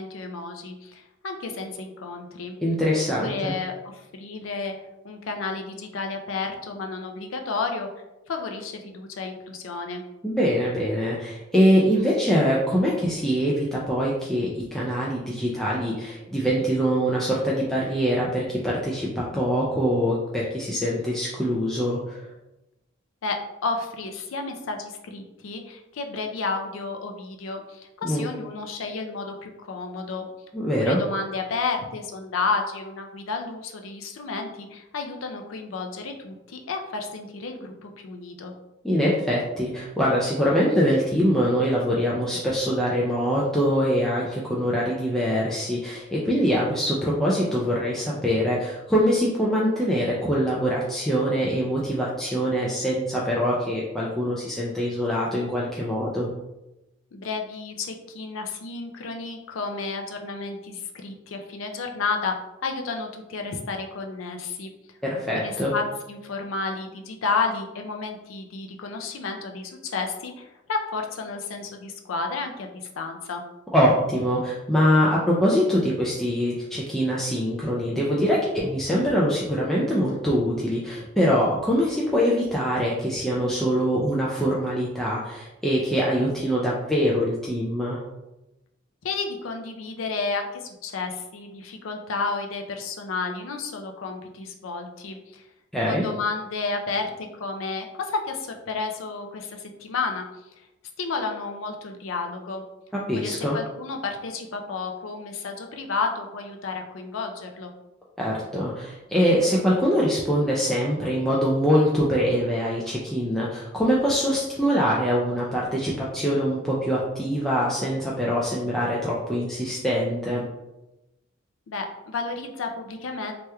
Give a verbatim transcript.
o emoji, anche senza incontri. Interessante. Oppure offrire un canale digitale aperto ma non obbligatorio favorisce fiducia e inclusione. Bene, bene. E invece com'è che si evita poi che i canali digitali diventino una sorta di barriera per chi partecipa poco o per chi si sente escluso? Beh, offri sia messaggi scritti che brevi audio o video, così Mh, ognuno sceglie il modo più comodo. Oppure vero? domande aperte, sondaggi e una guida all'uso degli strumenti aiutano a coinvolgere tutti e a far sentire il gruppo più unito. In effetti, guarda, sicuramente nel team noi lavoriamo spesso da remoto e anche con orari diversi e quindi a questo proposito vorrei sapere come si può mantenere collaborazione e motivazione senza però che qualcuno si senta isolato in qualche modo. Brevi check-in asincroni come aggiornamenti scritti a fine giornata aiutano tutti a restare connessi. Oppure Perfetto. spazi informali digitali e momenti di riconoscimento dei successi rafforzano il senso di squadra anche a distanza. Ottimo, ma a proposito di questi check-in asincroni, devo dire che mi sembrano sicuramente molto utili, però come si può evitare che siano solo una formalità e che aiutino davvero il team? Chiedi di condividere anche successi, difficoltà o idee personali, non solo compiti svolti. Con Okay, domande aperte come cosa ti ha sorpreso questa settimana? Stimolano molto il dialogo. Oppure se capisco. qualcuno partecipa poco, un messaggio privato può aiutare a coinvolgerlo. Certo. E se qualcuno risponde sempre in modo molto breve ai check-in, come posso stimolare a una partecipazione un po' più attiva senza però sembrare troppo insistente? Beh, valorizza pubblicamente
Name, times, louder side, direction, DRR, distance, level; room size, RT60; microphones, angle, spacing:
voice 1, 0.0-2.6 3.2-4.8 5.0-7.9 8.3-10.0 23.2-23.4 23.6-30.3 30.8-38.5 57.1-62.3 62.6-64.7 65.4-73.4 89.0-95.4 95.9-100.3 101.0-102.6 103.1-107.7 121.7-123.3, left 4 dB, 80° left, 4 dB, 0.5 m, -31 dB
voice 2, 2.6-3.5 10.2-22.2 28.0-28.3 30.5-31.0 38.8-56.3 65.0-65.7 73.7-88.0 95.7-96.1 102.9-103.6 108.2-120.4, equal, ahead, -6 dB, 0.3 m, -23 dB
3.3 x 2.9 x 2.2 m, 0.96 s
head